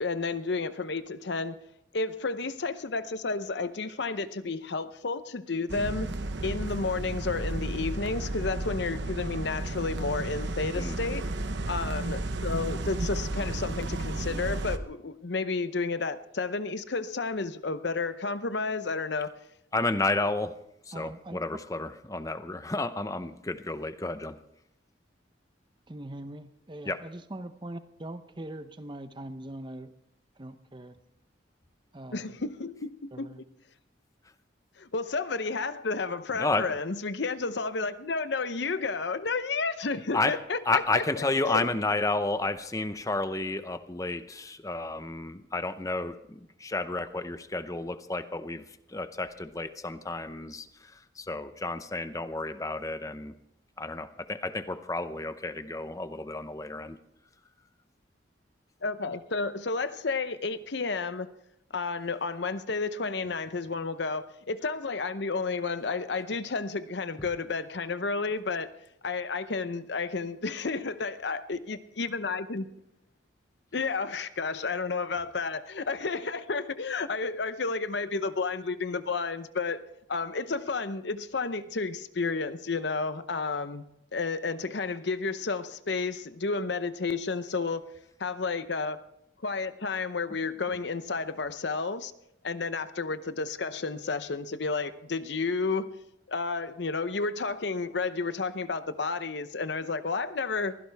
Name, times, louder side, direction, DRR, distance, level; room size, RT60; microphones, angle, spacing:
voice 1, 0.0-1.6 1.9-6.1 6.4-11.2 11.7-19.3 32.1-33.3 34.8-41.7 58.8-61.3 61.7-68.7 69.0-72.6 73.7-83.8 84.1-87.8 88.2-89.0 89.4-92.1 92.4-95.9 96.3-100.7, left 4 dB, 65° left, 12 dB, 0.8 m, -31 dB
sound 1, 5.7-14.8, right 2 dB, 65° right, 0.9 m, -33 dB
voice 2, 19.7-20.5 20.9-24.4 26.8-27.0 36.4-36.7 40.1-40.3 40.7-53.3 53.8-57.0 67.2-67.3, left 2 dB, 15° left, 11 dB, 0.7 m, -31 dB
voice 3, 20.9-21.4 25.9-29.9 30.4-31.0 31.9-32.4 33.1-33.4, right 1 dB, 25° right, 10 dB, 0.7 m, -42 dB
22.5 x 16.0 x 3.5 m, 0.79 s
head